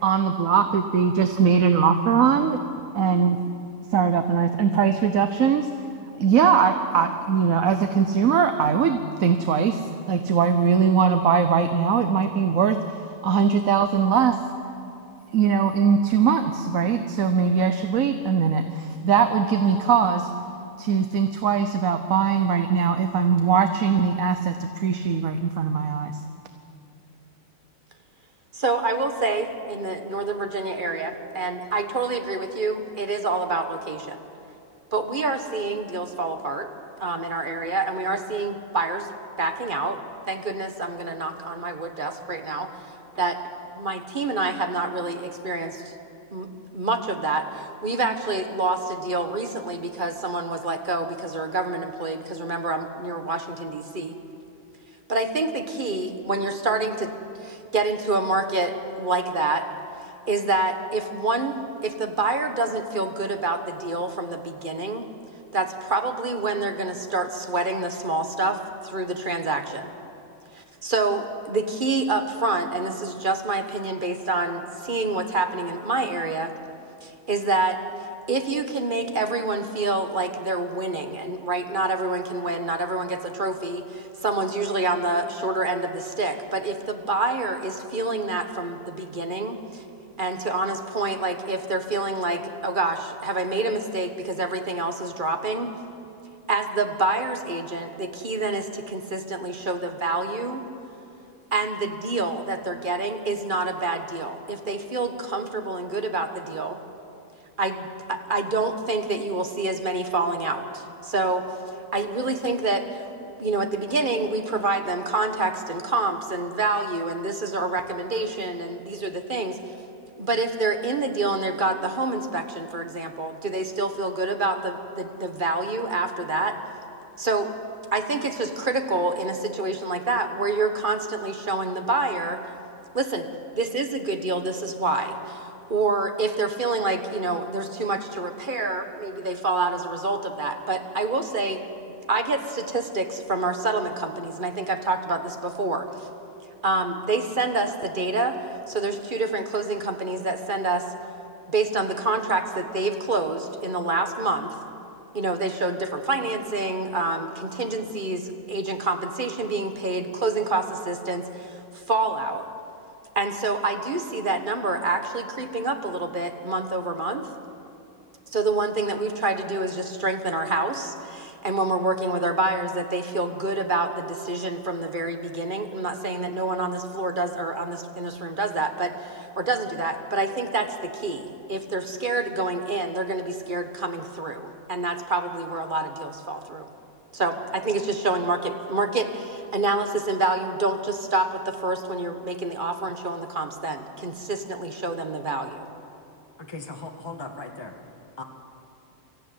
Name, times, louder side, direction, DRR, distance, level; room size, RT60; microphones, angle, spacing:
voice 1, 0.0-2.6 2.9-3.4 3.9-5.7 6.2-14.4 15.3-20.3 20.8-26.2, right 6 dB, 80° right, 9 dB, 1.3 m, -21 dB
voice 2, 28.5-34.2 34.9-36.7 37.0-39.1 39.4-40.0 40.3-42.7 43.1-43.4 43.7-45.9 46.3-54.2 55.1-57.1 57.4-59.6 60.3-65.1 65.5-69.9 70.5-76.5 77.0-77.8 78.3-89.8 90.2-95.7 96.5-100.6 101.5-106.8 107.6-111.4 111.9-113.0 113.4-119.6 120.2-126.6 127.2-127.5 127.9-132.4 132.9-133.3 133.5-141.6 142.1-146.1 146.6-148.4 148.7-150.9 151.5-154.5 155.1-162.5 163.1-167.3 168.3-186.7 187.1-195.7, right 3 dB, 40° right, 6 dB, 1.5 m, -27 dB
voice 3, 196.4-197.7 198.2-198.3, left 3 dB, 20° left, 3 dB, 1.5 m, -37 dB
24.5 x 14.5 x 9.4 m, 2.7 s
omnidirectional pair, 1.4 m